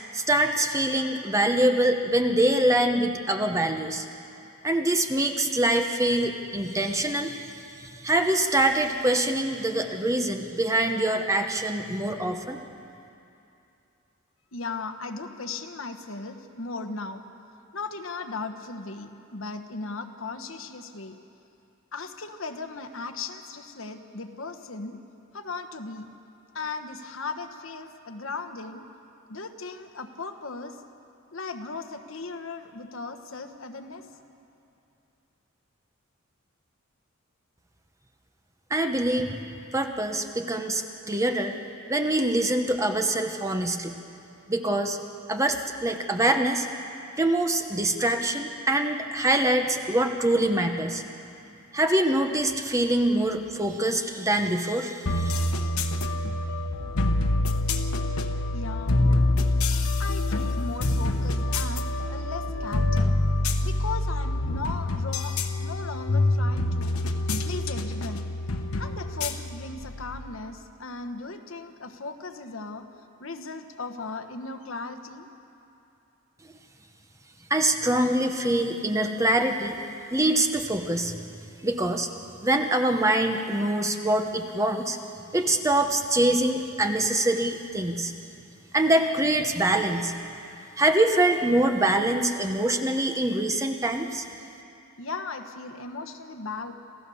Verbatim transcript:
starts feeling valuable when they align with our values. And this makes life feel intentional. Have you started questioning the reason behind your action more often? Yeah, I do question myself more now. Not in a doubtful way, but in a conscientious way. Asking whether my actions reflect the person I want to be. And this habit feels a grounding. Do you think a purpose like grows a clearer with our self-awareness? I believe purpose becomes clearer when we listen to ourselves honestly because our like awareness removes distraction and highlights what truly matters. Have you noticed feeling more focused than before? Yeah, I feel more focused and less scattered because I'm no, ro- no longer trying to please everyone. And that focus brings a calmness. And do you think a focus is a result of our inner clarity? I strongly feel inner clarity leads to focus because when our mind knows what it wants, it stops chasing unnecessary things and that creates balance. Have you felt more balanced emotionally in recent times? Yeah, I feel emotionally balanced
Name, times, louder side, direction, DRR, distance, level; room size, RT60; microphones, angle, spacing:
voice 1, 0.1-4.1 4.6-7.5 7.8-12.6 38.7-39.4 39.7-41.6 41.9-43.9 44.5-45.0 45.3-46.7 47.2-51.0 51.7-55.3 77.5-79.8 80.1-81.2 81.6-82.1 82.4-85.0 85.3-88.1 88.7-90.1 90.8-94.3, right 1 dB, 15° right, 5 dB, 1.0 m, -24 dB
voice 2, 14.5-17.2 17.7-21.2 21.9-25.0 25.3-26.1 26.5-28.8 29.3-30.8 31.3-34.1 58.5-59.1 60.0-63.2 63.6-67.0 67.4-68.2 68.8-72.8 73.2-75.3 95.0-96.7, left 3 dB, 70° left, 8 dB, 1.2 m, -37 dB
sound 1, 55.1-70.3, left 2 dB, 85° left, 1.1 m, -26 dB
27.5 x 15.5 x 7.1 m, 2.7 s
head